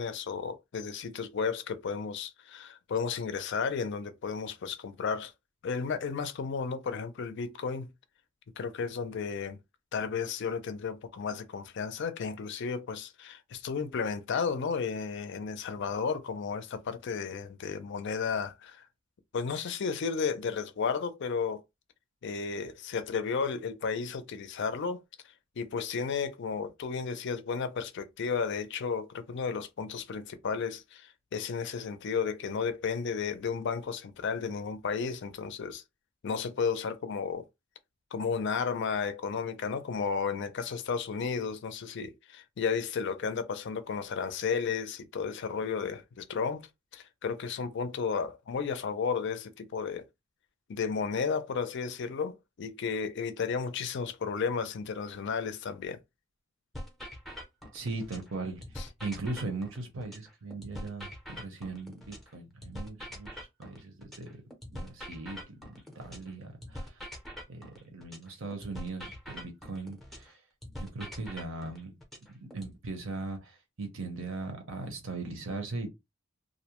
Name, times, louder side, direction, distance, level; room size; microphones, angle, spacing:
voice 1, 0.0-5.3 5.6-7.9 8.6-9.6 9.9-18.9 19.3-21.6 22.2-25.0 25.6-35.8 36.2-37.5 38.1-46.7 46.9-50.0 50.7-56.0 58.8-58.9, left 5 dB, 60° left, 0.4 m, -33 dB
sound 1, 56.7-58.3 58.6-62.3 62.6-66.3 66.6-70.3 70.6-72.7, equal, ahead, 0.5 m, -44 dB
voice 2, 57.7-58.6 59.0-64.4 64.7-67.0 67.5-70.4 70.8-71.9 72.3-75.9, right 3 dB, 65° right, 0.8 m, -39 dB
2.5 x 2.0 x 2.9 m
head